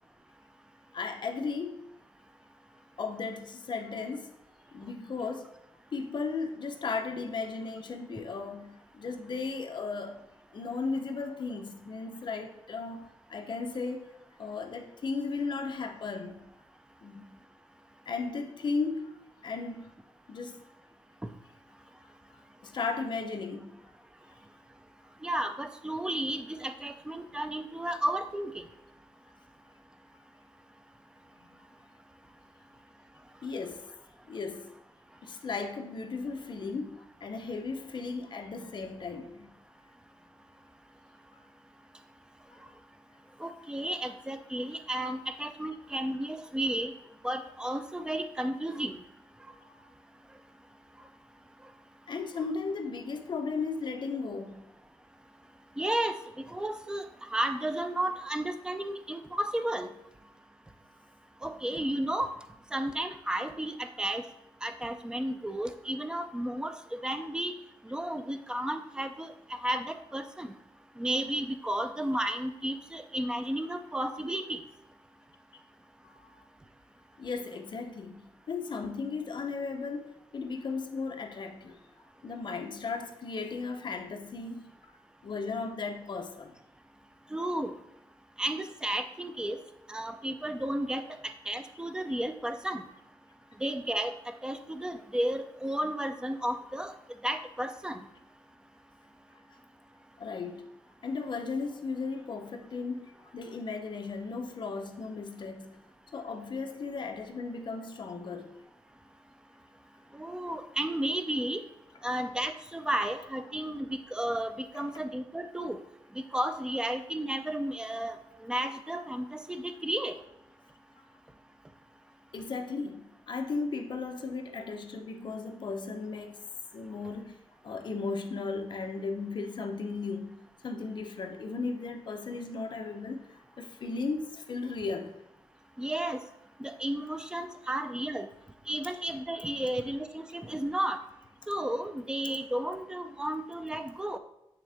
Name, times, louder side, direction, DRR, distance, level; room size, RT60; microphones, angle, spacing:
voice 1, 0.9-1.8 3.0-4.3 4.7-5.5 5.9-10.2 10.5-14.1 14.4-16.5 17.0-17.2 18.1-19.1 19.4-19.9 20.3-20.6 22.6-23.8 33.4-33.8 34.3-34.7 35.2-39.5 45.3-45.4 49.5-49.9 52.1-54.7 59.4-59.5 67.1-67.2 72.4-72.5 76.0-76.4 77.2-81.8 82.2-84.7 85.2-86.5 100.2-100.6 101.0-105.8 106.1-108.5 113.4-113.5 114.7-115.0 122.3-126.5 126.7-135.2 137.1-137.2 139.5-139.6 140.9-141.0 142.2-142.4, left 4 dB, 50° left, 4 dB, 0.8 m, -36 dB
voice 2, 25.2-28.6 43.4-46.9 47.2-49.0 55.8-59.9 61.4-62.3 62.7-64.2 64.6-66.8 67.0-67.5 67.8-69.3 69.6-70.5 71.0-74.6 87.3-87.7 88.4-89.6 89.9-91.0 91.5-92.8 93.6-96.9 97.2-98.0 110.1-111.6 112.0-115.8 116.2-118.2 118.4-120.1 135.8-136.2 136.6-138.3 138.7-141.0 141.5-144.2, right 1 dB, 10° right, 8 dB, 0.5 m, -33 dB
9.0 x 3.6 x 3.5 m, 0.84 s
wide cardioid pair, 140°, 10 cm